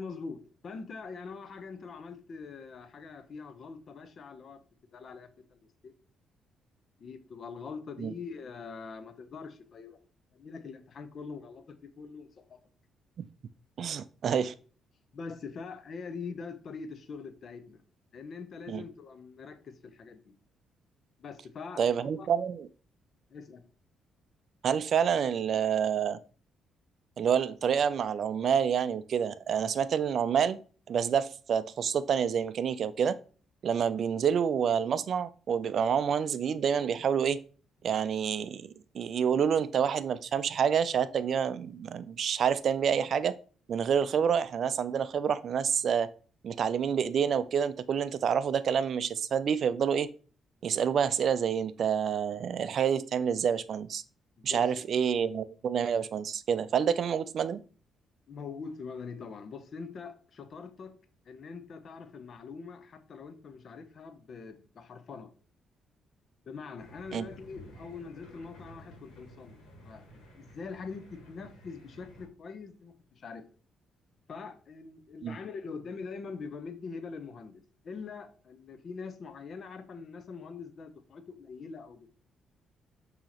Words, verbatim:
مظبوط. فانت يعني هو حاجه، انت لو عملت حاجه فيها غلطه بشعه اللي هو بتتقال عليها فيتال ميستيك، دي بتبقى الغلطه دي آه، ما تقدرش طيب يجي لك الامتحان كله مغلطك فيه كله ومسقطك. ايوه. بس فهي دي ده طريقه الشغل بتاعتنا، ان انت لازم مم. تبقى مركز في الحاجات دي بس. ف طيب هل فعلا اسال. هل فعلا ال- اللي هو الطريقة مع العمال يعني وكده، أنا سمعت إن العمال بس ده في تخصصات تانية زي ميكانيكا وكده، لما بينزلوا المصنع وبيبقى معاهم مهندس جديد دايما بيحاولوا إيه يعني ي- يقولوا له أنت واحد ما بتفهمش حاجة، شهادتك دي ما- ما- مش عارف تعمل بيها أي حاجة من غير الخبرة، إحنا ناس عندنا خبرة، إحنا ناس آه، متعلمين بإيدينا وكده، أنت كل اللي أنت تعرفه ده كلام مش هتستفاد بيه، فيفضلوا إيه يسألوه بقى أسئلة زي أنت الحاجة دي بتتعمل إزاي يا باشمهندس، مش بص، عارف ايه المفروض نعمل يا باشمهندس كده. فهل ده كمان موجود في مدني؟ موجود في مدني طبعا. بص انت شطارتك ان انت تعرف المعلومه حتى لو انت مش عارفها ب- بحرفنه. بمعنى انا مم. دلوقتي اول ما نزلت الموقع انا واحد كنت مصمم، ازاي الحاجه دي بتتنفذ بشكل كويس دي ما كنتش عارفها. فالعامل اللي قدامي دايما بيبقى مدي هيبه للمهندس، الا ان في ناس معينه عارفه ان الناس المهندس ده دفعته قليله او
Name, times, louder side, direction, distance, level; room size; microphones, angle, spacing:
voice 1, 0.0-4.6 4.9-5.9 7.0-10.0 10.3-12.6 15.1-17.8 18.1-20.2 21.2-22.3 23.3-23.6 54.4-54.7 58.3-61.0 61.2-65.3 66.5-73.4 74.3-82.1, left 5 dB, 55° left, 0.6 m, -43 dB
voice 2, 13.8-14.5 18.7-18.8 21.8-22.7 24.6-26.2 27.2-30.6 30.9-33.2 33.6-37.4 37.8-43.3 43.7-46.1 46.4-50.1 50.6-54.0 54.4-57.6 67.1-67.3 75.2-75.4, right 7 dB, 60° right, 0.3 m, -28 dB
sound 1, 66.8-72.3, equal, 85° left, 1.5 m, -53 dB
6.2 x 2.8 x 2.9 m
cardioid pair, 90°, 0 cm